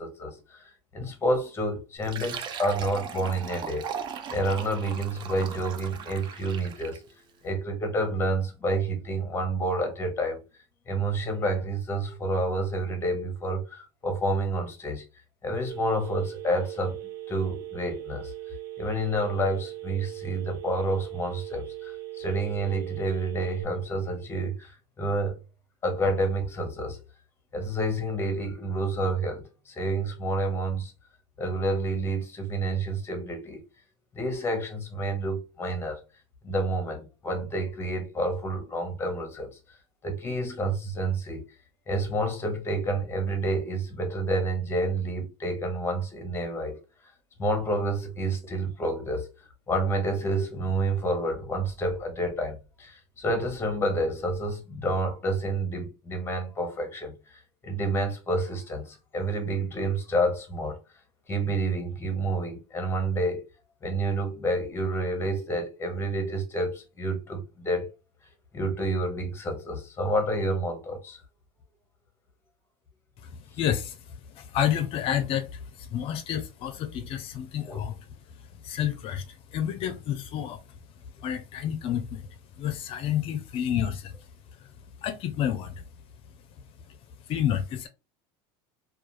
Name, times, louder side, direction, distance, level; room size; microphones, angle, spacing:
voice 1, 0.0-3.9 4.3-7.0 7.4-10.4 10.9-15.0 15.4-17.0 17.3-18.3 18.8-25.4 25.8-27.0 27.5-30.9 31.4-33.6 34.1-36.0 36.4-39.8 40.0-41.4 41.9-47.1 47.4-60.8 61.3-63.4 63.8-67.9 68.5-71.2 77.6-77.8, right 1 dB, 20° left, 0.8 m, -29 dB
Fill (with liquid), 2.0-7.1, right 7 dB, 35° right, 0.4 m, -38 dB
Telephone, 15.7-23.6, right 15 dB, 80° right, 0.8 m, -39 dB
voice 2, 73.2-84.3 84.6-85.8 86.3-87.9, left 10 dB, 45° left, 0.5 m, -31 dB
2.3 x 2.3 x 2.9 m
supercardioid pair, 125°, 13 cm